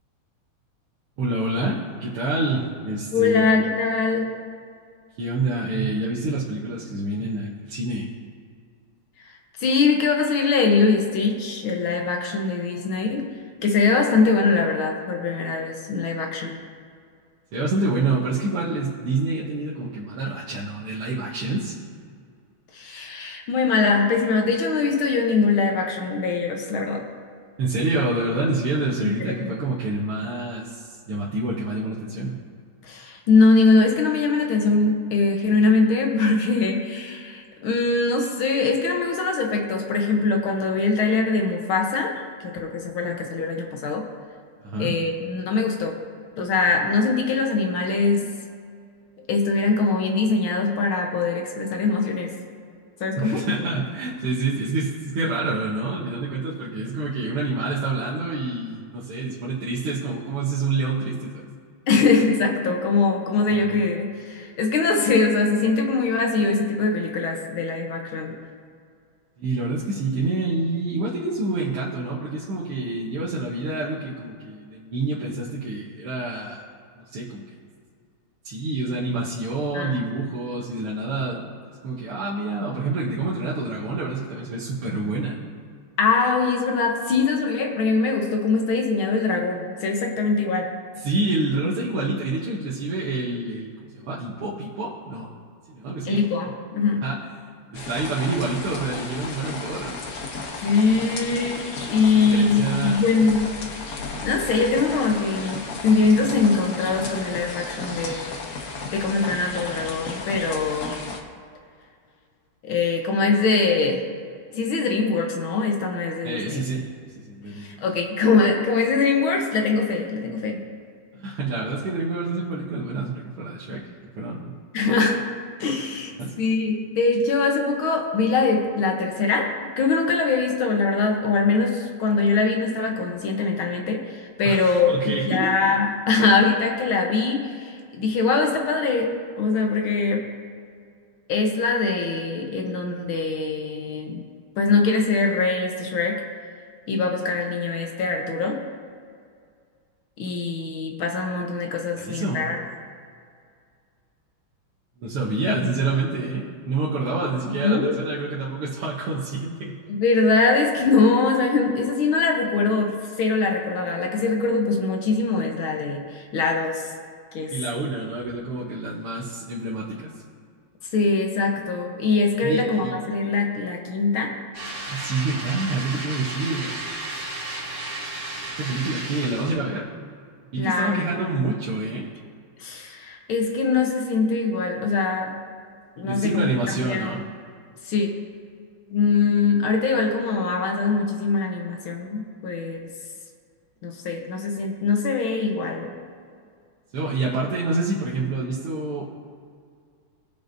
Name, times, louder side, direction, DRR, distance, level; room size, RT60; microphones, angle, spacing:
voice 1, 1.2-3.5 5.2-8.1 17.5-21.8 27.6-32.4 44.6-45.0 53.2-61.5 63.5-63.7 69.4-76.7 77.0-77.4 78.4-85.4 91.0-95.3 95.7-96.3 97.0-97.2 97.7-100.1 102.1-103.0 116.2-116.9 117.2-117.8 121.1-123.8 124.2-124.5 126.2-126.4 134.4-135.5 152.0-152.5 155.0-159.7 167.5-170.1 172.4-173.0 174.8-176.8 178.6-179.9 180.5-182.1 186.0-187.3 196.9-199.1, right 3 dB, 85° right, -6 dB, 2.0 m, -27 dB
voice 2, 3.1-4.4 9.6-13.2 13.6-16.6 22.7-27.0 29.0-29.6 32.8-42.1 42.4-44.0 44.8-46.0 46.4-48.3 49.3-52.3 53.0-53.6 61.9-68.4 79.7-80.0 86.0-90.7 96.1-97.0 100.6-101.6 101.9-103.5 104.2-108.3 108.9-111.0 112.6-114.0 114.5-116.6 117.5-120.6 124.7-125.2 125.6-126.1 126.4-129.5 129.8-135.0 135.2-140.2 141.3-144.2 144.6-146.2 146.9-148.6 150.2-152.6 155.5-155.6 157.5-158.0 159.9-166.9 167.3-167.6 170.9-174.3 180.6-181.0 182.6-185.4 186.0-186.5 186.7-187.1 187.9-188.1 188.9-192.8 193.8-195.9, left 4 dB, 70° left, 2 dB, 1.8 m, -22 dB
sound 1, 97.7-111.2, left 3 dB, 55° left, 1.1 m, -34 dB
sound 2, 174.5-179.5, right 2 dB, 35° right, 2.4 m, -33 dB
19.0 x 7.0 x 2.6 m, 2.2 s
omnidirectional pair, 2.4 m